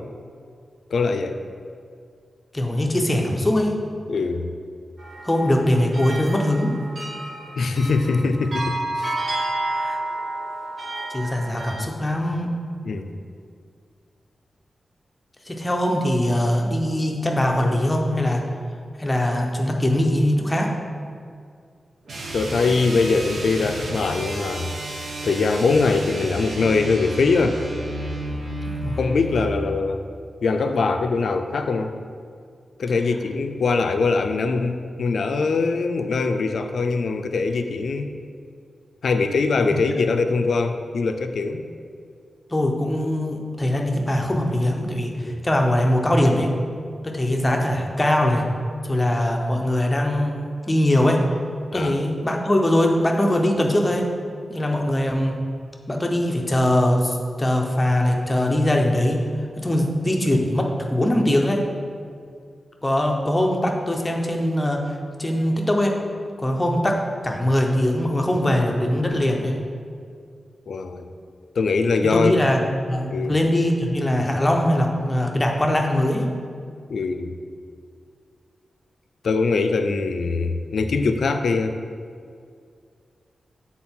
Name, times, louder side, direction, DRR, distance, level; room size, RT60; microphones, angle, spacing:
voice 1, 0.9-1.4 4.1-4.5 7.6-9.2 12.9-13.1 22.3-24.7 25.2-27.6 29.0-30.0 30.4-31.9 32.8-38.1 39.0-41.6 45.2-45.4 51.7-52.0 70.7-71.1 71.6-72.3 73.1-73.4 76.9-77.4 79.2-81.8, left 4 dB, 75° left, 7 dB, 0.4 m, -22 dB
voice 2, 2.5-3.8 5.2-6.7 9.6-10.0 11.1-12.6 15.5-18.4 19.0-20.7 28.7-29.0 39.6-39.8 42.5-46.5 47.0-48.5 48.8-51.2 51.7-54.1 54.5-55.4 55.9-59.2 59.6-61.7 62.8-64.9 65.2-66.0 66.4-69.6 72.0-72.6 72.9-76.3, left 1 dB, 15° left, 1 dB, 0.7 m, -21 dB
sound 1, 5.0-11.8, right 2 dB, 35° right, 1.1 m, -31 dB
sound 2, 22.1-29.6, right 1 dB, 65° right, 0.9 m, -32 dB
7.5 x 3.8 x 4.4 m, 2.2 s
wide cardioid pair, 130°, 0 cm